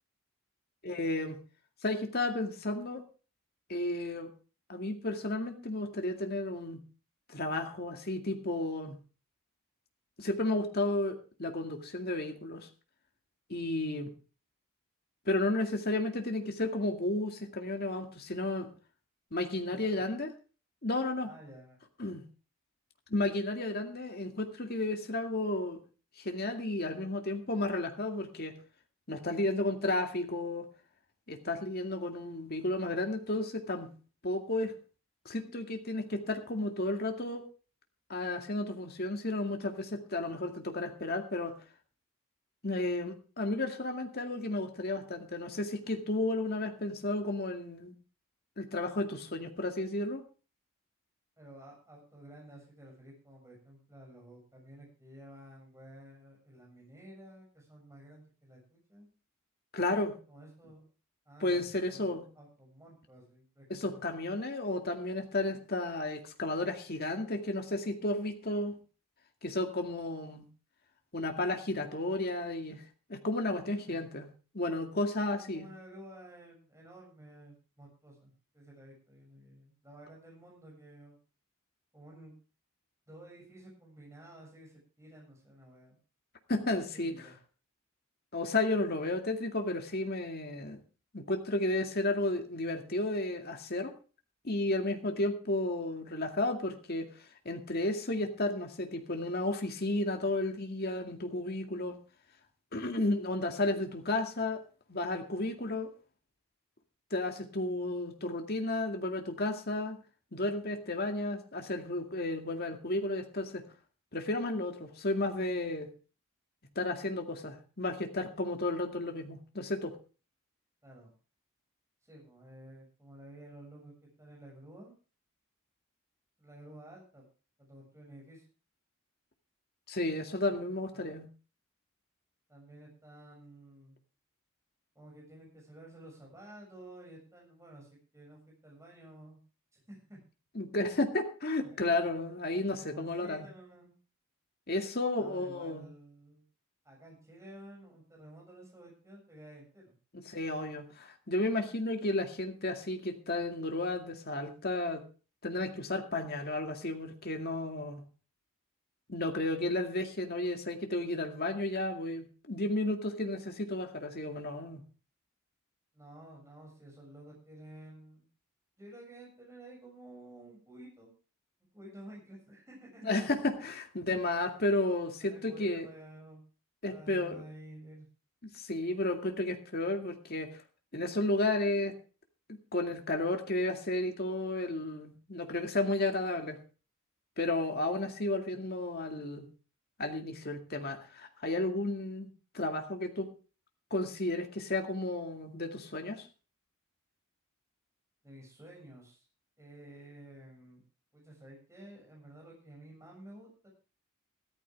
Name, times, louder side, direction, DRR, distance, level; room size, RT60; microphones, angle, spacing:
voice 1, 0.8-1.4 1.8-3.0 3.7-4.3 4.7-6.8 7.3-9.0 10.2-12.7 13.5-14.1 15.3-18.7 19.3-20.3 20.8-21.3 22.0-22.2 23.1-25.8 26.2-28.5 29.1-30.6 31.3-33.9 34.2-34.7 35.3-37.4 38.1-41.6 42.6-47.9 48.6-50.2 59.7-60.1 61.4-62.2 63.7-68.7 69.4-70.5 71.1-72.8 73.1-74.3 74.5-75.7 86.5-87.3 88.3-90.8 91.1-93.9 94.4-97.1 97.5-102.0 102.7-104.6 104.9-105.9 107.1-110.0 110.3-113.6 114.1-115.9 116.8-119.9 129.9-131.3 140.5-143.5 144.7-145.8 150.3-155.0 155.4-158.0 159.1-164.8 173.0-175.9 176.8-177.4 178.5-180.5 180.9-181.9 182.5-186.6 187.4-189.5 190.0-192.3 192.5-193.3 193.9-196.3, left 2 dB, 45° left, 5 dB, 2.1 m, -33 dB
voice 2, 19.7-20.2 21.2-21.8 51.4-59.1 60.3-60.9 61.3-64.0 73.9-74.1 75.5-81.2 81.9-82.4 83.1-86.0 87.0-87.4 120.8-121.1 122.1-124.9 126.4-127.3 127.6-128.4 130.7-131.1 132.5-134.0 135.0-139.4 139.7-140.2 141.6-141.8 142.7-143.9 145.2-146.4 146.9-149.9 165.9-168.3 168.8-171.1 171.7-173.3 175.2-176.4 176.9-178.1 188.5-188.6 198.2-199.2 199.6-200.8 201.1-203.7, right 1 dB, 15° right, -2 dB, 6.9 m, -52 dB
14.5 x 13.5 x 3.5 m, 0.36 s
head